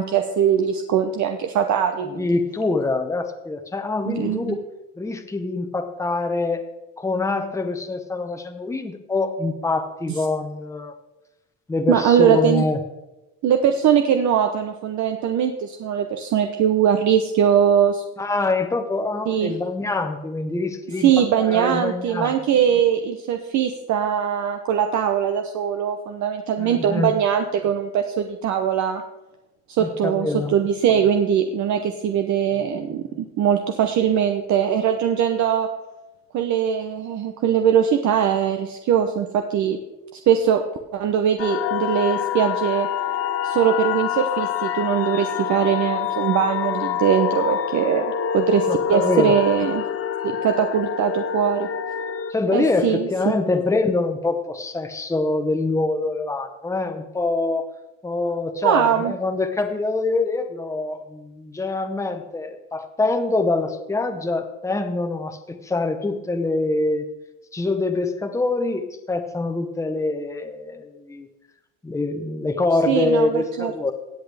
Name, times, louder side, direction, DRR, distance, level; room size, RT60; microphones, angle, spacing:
voice 1, 0.0-2.3 4.1-4.6 10.1-10.2 11.9-12.6 13.4-18.0 19.3-19.5 21.0-29.0 29.7-35.7 36.3-39.8 40.1-40.6 40.9-42.9 43.4-48.1 48.3-49.9 50.2-51.7 52.5-53.4 58.6-59.1 72.9-73.7, right 8 dB, 60° right, 6 dB, 0.9 m, -21 dB
voice 2, 2.2-4.6 5.0-6.7 7.0-10.9 11.7-12.8 18.2-22.4 26.6-27.1 29.8-30.5 48.7-49.3 52.3-57.7 58.0-67.1 67.5-71.3 71.8-73.9, left 3 dB, 10° left, 6 dB, 0.9 m, -25 dB
sound 1, 41.4-52.3, left 9 dB, 45° left, 0.7 m, -26 dB
16.5 x 8.1 x 3.4 m, 1.0 s
cardioid pair, 110°, 32 cm